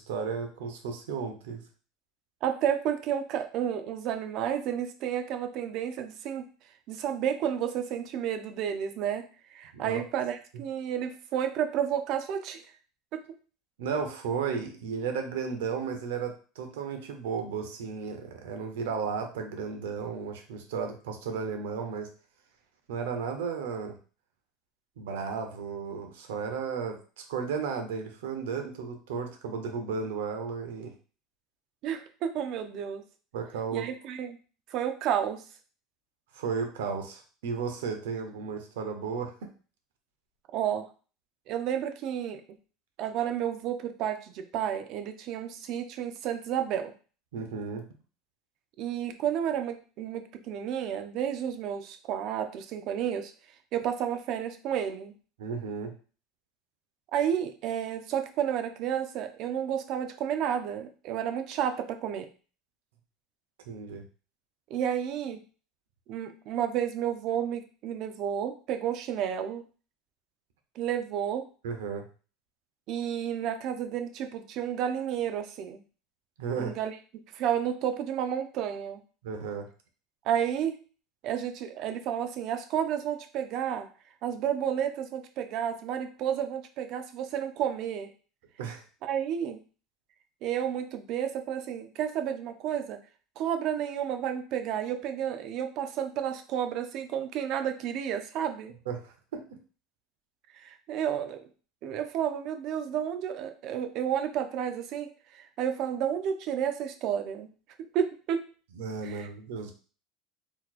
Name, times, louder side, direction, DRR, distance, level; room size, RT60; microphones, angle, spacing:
voice 1, 0.0-1.6 9.7-10.0 13.8-22.1 22.9-23.9 25.0-30.9 33.3-33.9 36.3-39.5 47.3-47.8 55.4-55.9 63.7-64.0 71.6-72.1 76.4-76.7 79.2-79.7 88.6-88.8 98.9-99.4 108.8-109.7, right 6 dB, 90° right, 5 dB, 0.7 m, -34 dB
voice 2, 2.4-6.5 6.9-9.3 9.5-12.6 13.1-13.2 31.8-33.0 33.7-34.4 34.7-35.4 40.5-40.9 41.5-42.4 43.0-46.9 48.8-53.3 53.7-55.1 57.1-62.3 64.7-65.4 66.1-69.7 70.8-71.4 72.9-75.8 76.6-77.0 77.3-79.0 80.2-80.8 81.2-83.9 84.2-88.1 89.0-89.6 90.4-93.0 93.4-98.7 100.6-101.4 101.8-107.5 107.9-108.4 109.0-109.3, right 9 dB, 55° right, 7 dB, 0.5 m, -31 dB
3.9 x 3.0 x 2.4 m, 0.38 s
supercardioid pair, 115°, 0 cm